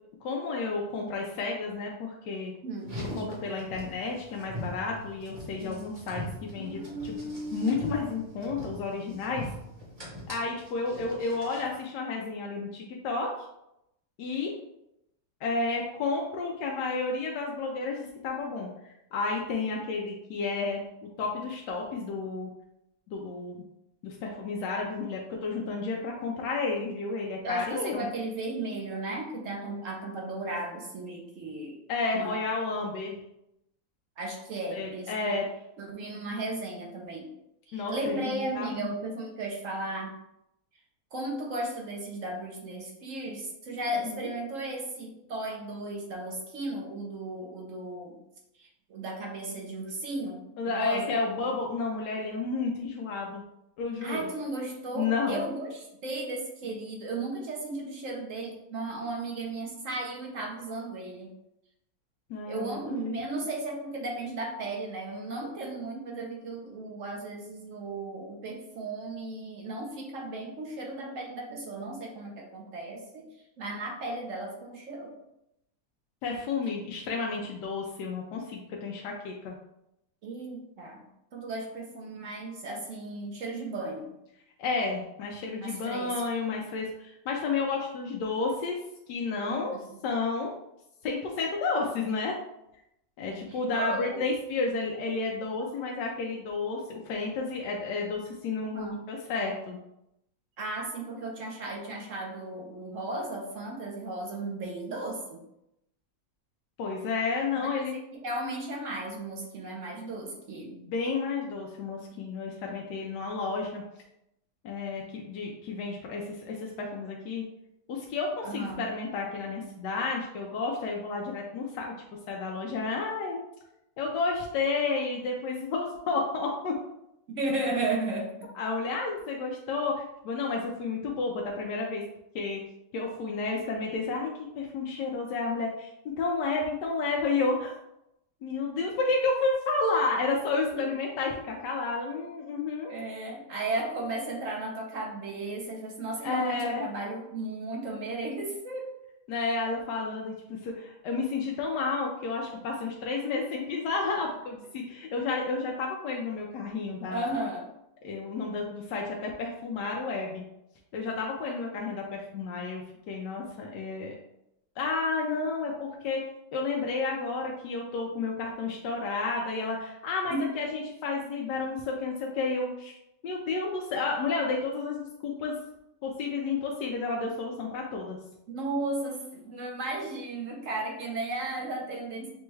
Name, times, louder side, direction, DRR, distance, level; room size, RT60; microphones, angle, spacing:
voice 1, 0.2-2.5 3.2-9.5 10.3-13.3 14.2-14.5 15.4-18.7 19.1-22.5 23.1-23.6 24.0-28.1 31.9-33.2 34.7-35.5 37.7-38.9 44.0-44.2 50.6-53.4 53.8-54.2 55.0-55.5 62.3-62.8 63.1-63.2 76.2-79.5 84.6-88.8 89.1-89.7 90.0-90.5 91.0-92.4 93.2-99.8 106.8-108.0 110.8-113.8 114.6-117.4 117.9-121.9 122.3-123.4 124.0-126.7 128.6-132.0 132.3-132.6 132.9-134.3 134.6-135.9 136.2-137.7 138.4-142.9 146.2-146.9 149.3-157.3 158.0-160.4 160.9-164.1 164.8-166.2 166.5-172.9 173.2-175.6 176.0-178.2, left 4 dB, 85° left, -1 dB, 1.2 m, -31 dB
voice 2, 2.6-3.0 27.4-31.8 32.1-32.3 34.2-35.4 35.8-37.3 37.7-40.2 41.1-48.2 48.6-51.2 54.0-61.3 62.5-73.3 73.6-75.2 76.7-76.8 80.2-84.1 85.6-86.2 89.5-90.0 93.3-94.2 98.6-99.0 100.6-105.4 108.1-110.8 118.4-118.8 127.3-128.5 140.7-140.9 142.9-148.9 157.1-157.7 170.3-170.5 178.5-182.3, right 2 dB, 60° right, 0 dB, 0.9 m, -35 dB
Car, 2.8-11.8, equal, 30° right, 1.0 m, -40 dB
6.0 x 2.3 x 3.1 m, 0.83 s
omnidirectional pair, 1.8 m